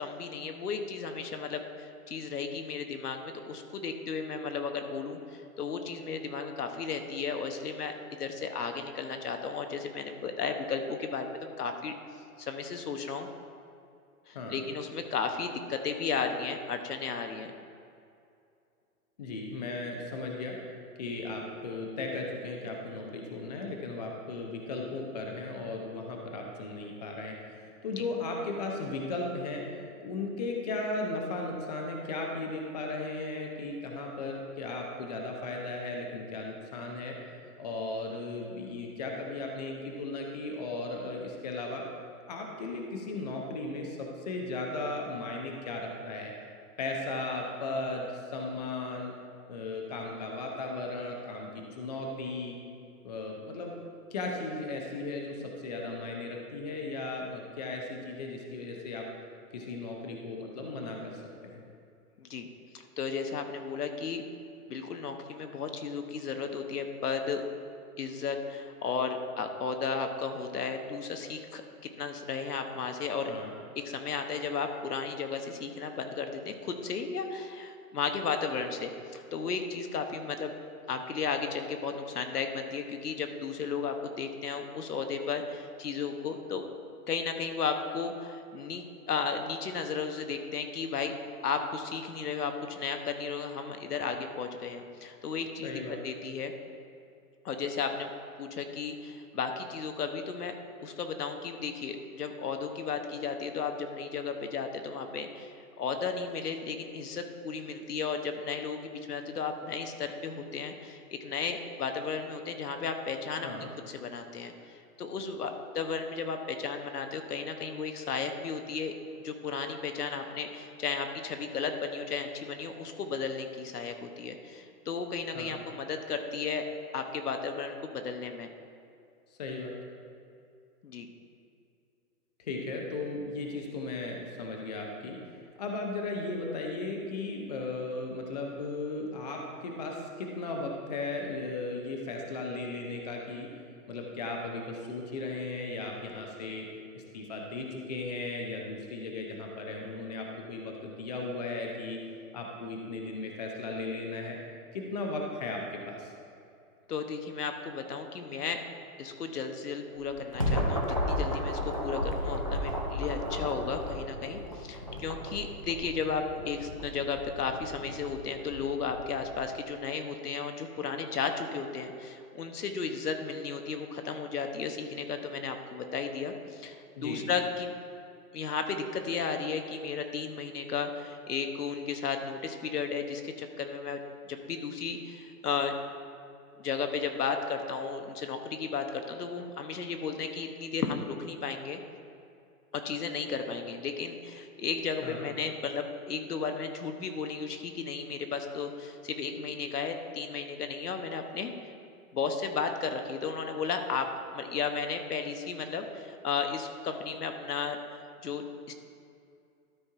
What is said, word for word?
कम भी नहीं है। वो एक चीज़ हमेशा मतलब चीज़ रहेगी मेरे दिमाग में, तो उसको देखते हुए मैं मतलब अगर बोलूँ, तो वो चीज़ मेरे दिमाग में काफ़ी रहती है और इसलिए मैं इधर से आगे निकलना चाहता हूँ। और जैसे मैंने बताया विकल्पों के बारे में, तो मैं काफ़ी समय से सोच रहा हूँ, हाँ। लेकिन उसमें काफ़ी दिक्कतें भी आ रही हैं, अड़चनें आ रही हैं। जी, मैं समझ गया कि आप तय कर चुके हैं कि आपको नौकरी छोड़ना है, लेकिन अब आप विकल्पों पर हैं और वहाँ पर आप चुन नहीं पा रहे हैं। तो जी। जो आपके पास विकल्प हैं, उनके क्या नफ़ा-नुकसान हैं? क्या आप ये देख पा रहे हैं कि कहाँ पर क्या आपको ज़्यादा फ़ायदा है, लेकिन क्या नुकसान है? और ये क्या कभी आपने इनकी तुलना की? और अ, इसके अलावा आपके लिए किसी नौकरी में सबसे ज़्यादा मायने क्या रखता है? पैसा, पद, सम्मान, अ, काम का वातावरण, काम की चुनौती, अ, मतलब क्या चीज़ ऐसी है जो सबसे ज़्यादा मायने रखती है या अ, क्या ऐसी चीज़ है जिसकी वज़ह से आप किसी नौकरी को मतलब मना कर सकते हैं? जी, तो जैसा आपने बोला कि बिल्कुल नौकरी में बहुत चीज़ों की ज़रूरत होती है, पद, इज़्ज़त और अ, ओहदा आपका होता है। दूसरा सीख कितना स रहे हैं आप वहाँ से, और हाँ, एक समय आता है जब आप पुरानी जगह से सीखना बंद कर देते हैं, खुद से ही या वहाँ के वातावरण से। तो वो एक चीज़ काफ़ी मतलब आपके लिए आगे चल के बहुत नुकसानदायक बनती है, क्योंकि जब दूसरे लोग आपको देखते हैं उस ओहदे पर चीज़ों को, तो कहीं न कहीं वो आपको नी अ, नीचे नज़रों से देखते हैं कि भाई आप कुछ सीख नहीं रहे हो, आप कुछ नया कर नहीं रहे हो, हम इधर आगे पहुँच गए हैं। तो वो एक चीज़ सही दिक्कत बात है। देती है। और जैसे आपने पूछा कि बाकी चीज़ों का भी, तो मैं उसका बताऊँ कि देखिए, जब ओहदों की बात की जाती है, तो आप जब नई जगह पे जाते हैं, तो वहाँ पे ओहदा नहीं मिले लेकिन इज़्ज़त पूरी मिलती है, और जब नए लोगों के बीच में आते हैं, तो आप नए स्तर पे होते हैं, एक नए वातावरण में होते हैं, जहाँ पे आप पहचान अपनी हाँ, खुद से बनाते हैं। तो उस वातावरण में जब आप पहचान बनाते हो, कहीं न कहीं वो एक सहायक भी होती है, जो पुरानी पहचान आपने, चाहे आपकी छवि गलत बनी हो, चाहे अच्छी बनी हो, उसको बदलने की सहायक होती है। तो वो कहीं न कहीं हाँ, आपको मदद करती है आपके वातावरण को बदलने में। सही बात है। जी। ठीक है, तो ये चीज़ तो मैं समझ गया आपकी। अब आप ज़रा ये बताइए कि अ, मतलब आपके पास कितना वक़्त है य ये फ़ैसला ले लेने का कि मतलब क्या आप अभी बस सोच ही रहे हैं या आप यहाँ से इस्तीफ़ा दे चुके हैं या दूसरी जगह जहाँ पर हैं, उन्होंने आपको कोई वक़्त दिया हुआ है कि आपको इतने दिन में फ़ैसला ले लेना है? कितना वक़्त है आपके पास? तो देखिए, मैं आपको बताऊँ कि मैं इसको जल्द से जल्द पूरा करना चाहता हूँ। जितनी जल्दी मैं इसको पूरा करूँगा, उतना मेरे लिए अच्छा होगा कहीं न कहीं। क्योंकि देखिए, जब आप एक स जगह पे काफ़ी समय से होते हैं, तो लोग आपके आस-पास के जो नए होते हैं और जो पुराने जा चुके होते हैं, उनसे जो इज़्ज़त मिलनी होती है, वो ख़त्म हो जाती है। सीखने का तो मैंने आपको बता ही दिया। जी, दूसरा कि यहाँ पे दिक्कत ये आ रही है कि मेरा तीन महीने का एक उनके साथ नोटिस पीरियड है, जिसके चक्कर में मैं जब भी दूसरी अ, जगह पे जब बात करता हूँ, उनसे नौकरी की बात करता हूँ, तो वो हमेशा ये बोलते हैं कि इतनी देर हम रुक नहीं पाएँगे और चीज़ें नहीं कर पाएँगे। लेकिन एक जगह पे हाँ, मैंने मतलब एक दो बार मैंने झूठ भी बोलने की कोशिश की कि नहीं, मेरे पास तो सिर्फ़ एक महीने का है, तीन महीने का नहीं है, और मैंने अपने बॉस से बात कर रखी है। तो उन्होंने बोला आप म या मैंने पहले से ही मतलब अ, इस कंपनी में अपना जो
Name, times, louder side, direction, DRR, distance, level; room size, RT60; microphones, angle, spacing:
voice 1, 0.0-7.9 8.2-12.0 12.4-13.3 14.3-17.5 28.0-28.1 62.2-62.5 62.7-64.2 64.7-67.4 68.0-71.6 72.0-73.3 73.8-80.5 80.9-86.6 87.1-91.2 91.4-95.7 96.0-96.5 97.4-98.1 98.4-100.6 100.8-113.5 113.9-118.9 119.2-126.7 126.9-128.5 130.8-131.1 156.9-158.6 159.0-177.7 178.3-184.0 184.3-185.7 186.6-191.8 192.7-201.5 202.1-204.1 204.3-208.7, left 5 dB, 80° left, 6 dB, 1.1 m, -34 dB
voice 2, 19.2-20.6 21.0-37.2 37.4-41.8 42.3-46.3 46.8-49.1 49.5-52.6 53.0-53.8 54.1-59.1 59.5-61.6 73.3-73.5 95.6-96.0 113.4-113.7 125.3-125.6 129.4-129.7 132.4-146.7 146.9-152.0 152.3-154.4 154.7-156.1 176.9-177.2 195.0-195.3, left 3 dB, 30° left, 1 dB, 0.6 m, -36 dB
sound 1, 160.0-169.4, left 1 dB, 25° right, 0.3 m, -33 dB
12.5 x 4.2 x 4.7 m, 2.5 s
hypercardioid pair, 160°, 45 cm